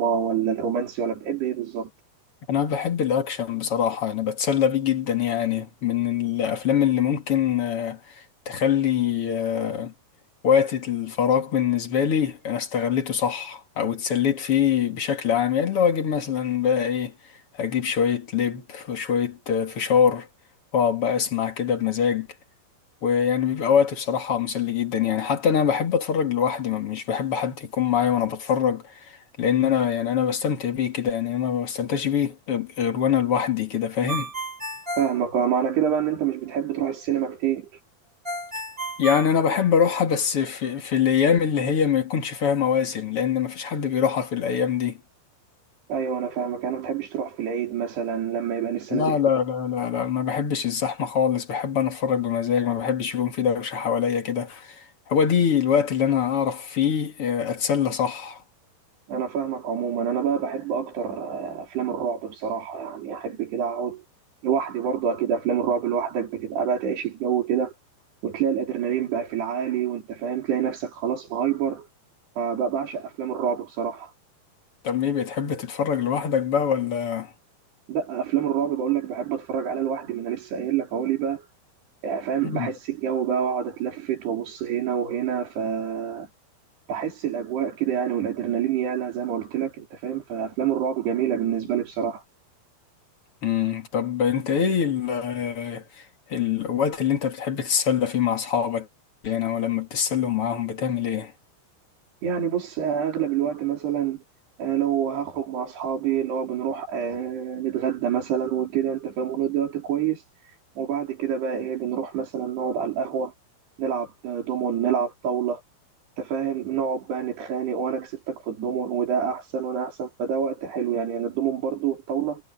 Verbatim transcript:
ولا الرومانسي، ولا بتحب ايه بالظبط؟ انا بحب الاكشن بصراحة، انا بتسلى بيه جدا يعني، من الافلام اللي ممكن آه، تخلي آه، وقت الفراغ بالنسبة لي انا استغليته صح او اتسليت فيه بشكل عام. يعني لو اجيب مثلا بقى ايه، اجيب شوية لب وشوية آه، فشار، واقعد بقى اسمع كده بمزاج. ويعني بيبقى وقت بصراحة مسلي جدا يعني. حتى أنا بحب أتفرج لوحدي، ما- مش بحب حد يكون معايا وأنا بتفرج، لأن أنا يعني أنا بستمتع بيه كده. يعني أنا ما بستمتعش بيه غير وأنا لوحدي كده، فاهم؟ فاهمك. اه، معنى كده بقى ان انت مش بتحب تروح السينما كتير. يعني أنا بحب أروحها بس في, في الأيام اللي هي ما يكونش فيها مواسم، لأن ما فيش حد بيروحها في الأيام دي. ايوه انا فاهمك، انا ما بتحبش تروح في العيد مثلا لما يبقى لسه لا نازل فيلم. لا لا لا لا، ما بحبش الزحمة خالص، بحب أنا أتفرج بمزاج، ما بحبش يكون في دوشة حواليا كده. هو دي الوقت اللي أنا أعرف فيه آه، أتسلى صح. انا فاهمك. عموما انا بقى بحب اكتر آه، افلام الرعب بصراحه، يعني احب كده اقعد لوحدي برضه. اكيد افلام الرعب لوحدك بتبقى بقى تعيش الجو كده، وتلاقي الادرينالين بقى في العالي، وانت فاهم تلاقي نفسك خلاص مهايبر. فبقى بعشق افلام الرعب بصراحه. طب ايه، بتحب تتفرج لوحدك بقى ولا؟ لا، افلام الرعب بقول لك بحب اتفرج عليها لوحدي، ما انا لسه قايل لك اهو ليه بقى. يعني فاهم، مم. بحس الجو بقى واقعد اتلفت وابص هنا وهنا، ف بحس الاجواء كده يعني، والادرينالين يعلى زي ما قلت لك، انت فاهم. فافلام الرعب جميله بالنسبه لي بصراحه. مم. طب انت ايه ال الوقت اللي انت بتحب تتسلى فيه مع اصحابك يعني، ولما بتتسلوا معاهم بتعمل ايه؟ يعني بص، اغلب الوقت مثلا آه، لو هخرج مع اصحابي اللي هو بنروح آه، نتغدى مثلا وكده، انت فاهم، ونقضي وقت كويس. وبعد كده بقى ايه، بنروح مثلا نقعد على القهوه، نلعب دومون، نلعب طاوله، انت فاهم، نقعد بقى نتخانق وانا كسبتك في الضمن وده احسن وانا احسن. فده وقت حلو يعني. يعني الضمن برضو والطاوله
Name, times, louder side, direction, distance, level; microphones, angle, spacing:
voice 1, 0.0-1.9 35.0-37.8 45.9-49.2 59.1-64.0 64.4-67.7 68.2-71.9 72.4-74.1 77.9-81.5 82.0-86.3 86.9-92.2 102.2-104.2 104.6-113.3 113.8-115.6 116.2-122.4, right 8 dB, 85° right, 6.5 m, -27 dB
voice 2, 2.5-9.9 10.4-17.1 17.5-20.3 20.7-22.3 23.0-34.3 39.0-45.0 48.9-58.4 74.8-77.3 82.4-82.7 93.4-96.0 96.3-98.9 99.2-101.3, left 8 dB, 40° left, 2.7 m, -24 dB
Ringtone, 34.1-36.0 38.3-40.1, right 2 dB, 10° right, 7.1 m, -33 dB
omnidirectional pair, 4.6 m